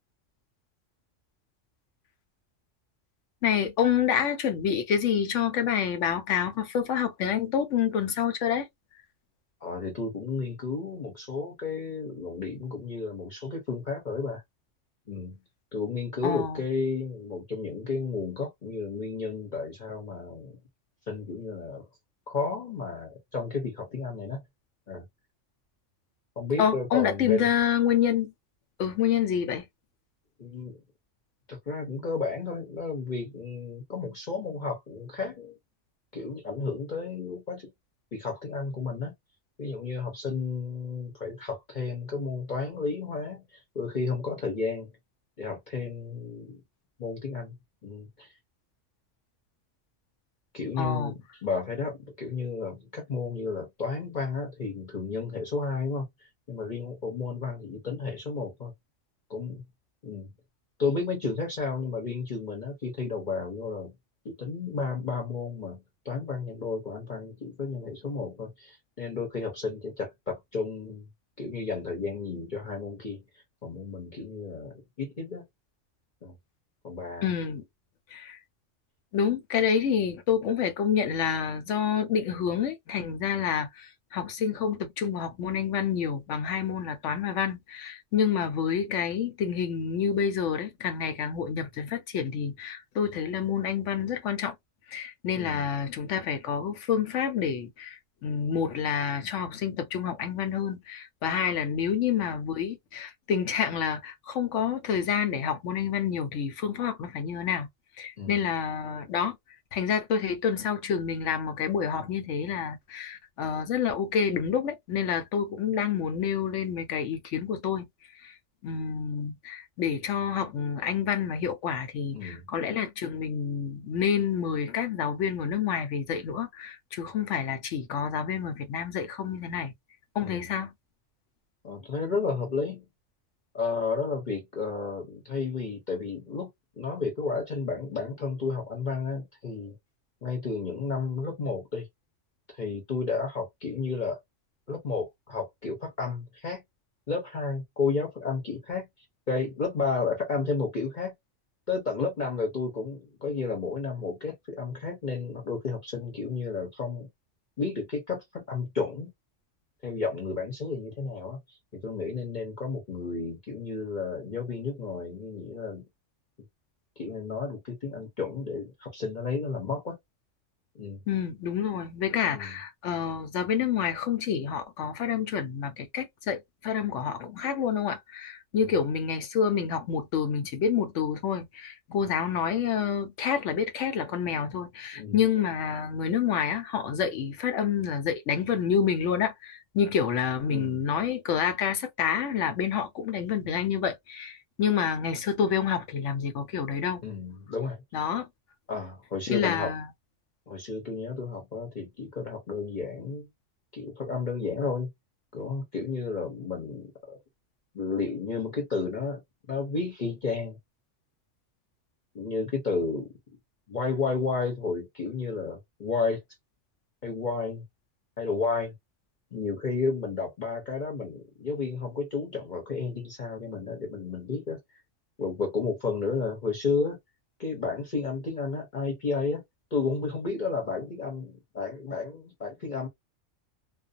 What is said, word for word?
Này, ông đã chuẩn bị cái gì cho cái bài báo cáo và phương pháp học tiếng Anh tốt tuần sau chưa đấy? Ờ, thì tôi cũng nghiên cứu một số cái luận điểm cũng như là một số cái phương pháp rồi đấy bà. Ừ. Tôi cũng nghiên Ờ, cứu được cái một trong những cái nguồn gốc cũng như là nguyên nhân tại sao mà sinh kiểu như là khó mà trong cái việc học tiếng Anh này đó. À, không biết ờ, ờ, ông đã còn tìm bên ra nguyên nhân. Ừ, nguyên nhân gì vậy? ừ, thực ra cũng cơ bản thôi, đó là việc ừ, có một số môn học khác kiểu ảnh hưởng tới quá trình việc học tiếng Anh của mình á. Ví dụ như học sinh phải học thêm các môn toán lý hóa, đôi khi không có thời gian để học thêm môn tiếng Anh. Ừ. Kiểu Ờ, như bà phải đáp kiểu như là các môn như là toán văn á, thì thường nhân hệ số hai đúng không, nhưng mà riêng ở môn văn thì chỉ tính hệ số một thôi. Cũng ừ. Tôi biết mấy trường khác sao nhưng mà riêng trường mình á, khi thi đầu vào vô là chỉ tính ba ba môn mà toán văn nhân đôi, của anh văn chỉ có nhân hệ số một thôi, nên đôi khi học sinh sẽ chặt tập trung kiểu như dành thời gian nhiều cho hai môn kia, còn môn mình kiểu như là ít ít á. Ờ. Còn bà. ừ, đúng. Cái đấy thì tôi cũng phải công nhận là do định hướng ấy, thành ra là học sinh không tập trung vào học môn Anh văn nhiều bằng hai môn là toán và văn. Nhưng mà với cái tình hình như bây giờ đấy, càng ngày càng hội nhập rồi phát triển thì tôi thấy là môn Anh văn rất quan trọng. Nên Ừ. là chúng ta phải có phương pháp để ừm, một là cho học sinh tập trung học Anh văn hơn, và hai là nếu như mà với tình trạng là không có thời gian để học môn Anh văn nhiều thì phương pháp học nó phải như thế nào. Ừ. Nên là đó, thành ra tôi thấy tuần sau trường mình làm một cái buổi họp như thế là ờ, rất là ok, đúng lúc đấy, nên là tôi cũng đang muốn nêu lên mấy cái ý kiến của tôi. Ừm, để cho học Anh văn mà hiệu quả thì Ừ. có lẽ là trường mình nên mời các giáo viên của nước ngoài về dạy nữa, chứ không phải là chỉ có giáo viên người Việt Nam dạy không như thế này. Ông thấy Ừ. sao? Ờ, tôi thấy rất là hợp lý. Ờ, đó là việc ờ, thay vì tại vì lúc nói về cái quả trên bản bản thân tôi học Anh văn á, thì ngay từ những năm lớp một đi thì tôi đã học kiểu như là lớp một học kiểu phát âm khác, lớp hai cô giáo phát âm kiểu khác, cái lớp ba lại phát âm thêm một kiểu khác, tới tận lớp năm rồi tôi cũng có như là mỗi năm một cái phát âm khác, nên đôi khi học sinh kiểu như là không biết được cái cách phát âm chuẩn theo giọng người bản xứ là như thế nào á. Thì tôi nghĩ nên nên có một người kiểu như là giáo viên nước ngoài, như nghĩa là kiểu như nói được cái tiếng Anh chuẩn để học sinh nó lấy nó làm mốc á. Ừ. Ừ, đúng rồi. Với cả Ừ. ờ, giáo viên nước ngoài không chỉ họ có phát âm chuẩn mà cái cách dạy phát âm của họ cũng khác luôn, không ạ? Như Ừ. kiểu mình ngày xưa mình học một từ mình chỉ biết một từ thôi. Cô giáo nói ờ, cat là biết cat là con mèo thôi. Ừ. Nhưng mà người nước ngoài á, họ dạy phát âm là dạy đánh vần như mình luôn á. Như kiểu là Ừ. mình nói cờ a ca sắp cá là bên họ cũng đánh vần tiếng Anh như vậy. Nhưng mà ngày xưa tôi với ông học thì làm gì có kiểu đấy đâu. Ừ. Đúng rồi. Đó, À, hồi xưa nên mình học, là hồi xưa tôi nhớ tôi học á, thì chỉ có học đơn giản, kiểu phát âm đơn giản thôi, có kiểu như là mình liệu như một cái từ nó nó viết y chang như cái từ why why why thôi, kiểu như là why hay why hay là why, nhiều khi á, mình đọc ba cái đó mình giáo viên không có chú trọng vào cái ending sao cho mình đó, để mình mình biết đó. và, và cũng một phần nữa là hồi xưa á, cái bản phiên âm tiếng Anh á, i pê a á, tôi cũng không biết đó là bản tiếng Anh, bản bản bản phiên âm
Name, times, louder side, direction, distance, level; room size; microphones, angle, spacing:
voice 1, 3.4-8.7 16.2-16.6 26.6-28.3 28.8-29.7 50.8-51.1 77.2-77.6 78.1-78.4 79.1-94.5 94.9-107.7 108.0-109.4 109.7-117.9 118.2-118.3 118.6-129.7 130.1-130.7 171.1-197.0 197.9-198.3 199.3-199.8, left 8 dB, 75° left, 1.0 m, -28 dB
voice 2, 9.6-14.4 15.1-15.4 15.7-20.6 21.1-21.9 22.3-24.4 24.9-25.0 26.4-27.5 30.4-30.8 31.5-35.5 36.1-37.7 38.1-39.1 39.6-44.9 45.4-46.6 47.0-47.6 47.8-48.3 50.5-51.1 51.4-56.1 56.5-58.7 59.3-59.6 60.0-60.3 60.8-63.9 64.2-71.1 71.4-73.2 73.6-75.4 76.2-76.3 76.8-77.3 95.3-95.6 101.7-101.8 108.2-108.4 122.1-122.5 130.2-130.4 131.6-132.9 133.5-136.5 136.8-139.8 140.2-141.9 142.5-144.2 144.7-146.6 147.1-148.9 149.3-151.1 151.7-157.1 157.6-159.1 159.8-165.8 167.0-170.0 170.7-171.0 172.3-172.5 178.5-178.7 185.0-185.2 190.5-190.8 197.0-197.8 198.7-199.7 200.5-203.3 203.7-204.9 205.3-207.2 207.7-209.2 209.5-210.6 212.1-213.1 213.7-216.2 217.0-217.6 218.2-218.7 219.3-224.6 225.2-227.0 227.4-229.4 229.7-232.9, left 4 dB, 45° left, 0.8 m, -32 dB
2.5 x 2.1 x 2.4 m
omnidirectional pair, 1.3 m